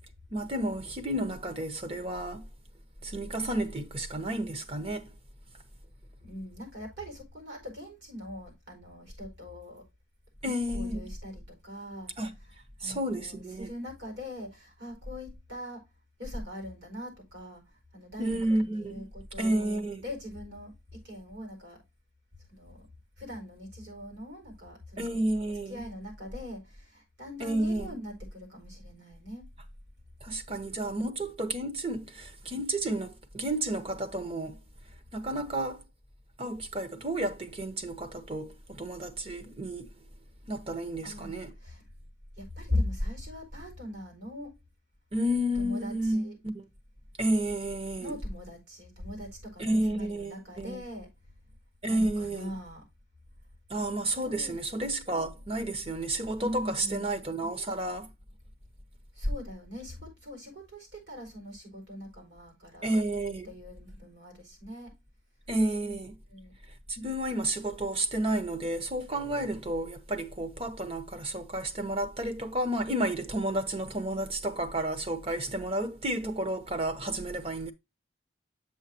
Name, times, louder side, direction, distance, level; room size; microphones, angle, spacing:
voice 1, 0.3-2.4 3.0-5.1 10.4-11.1 12.2-12.3 12.8-13.7 18.2-19.0 19.4-20.0 25.0-25.8 27.4-27.9 30.2-34.6 35.1-35.8 36.4-39.9 40.5-41.5 45.1-46.6 47.2-48.1 49.6-50.8 51.8-52.5 53.7-58.1 62.8-63.5 65.5-66.1 66.9-77.7, right 1 dB, 30° right, 1.0 m, -31 dB
voice 2, 6.2-9.8 10.4-12.1 12.4-15.9 16.2-21.8 22.5-22.9 23.2-25.2 25.6-29.5 31.0-31.1 41.0-41.8 42.4-44.5 45.5-46.4 48.0-51.1 51.9-52.8 54.2-54.6 56.4-57.1 59.1-62.9 63.4-65.0 65.8-66.0 66.3-66.5, left 1 dB, 70° right, 4.8 m, -40 dB
7.4 x 6.7 x 2.9 m
head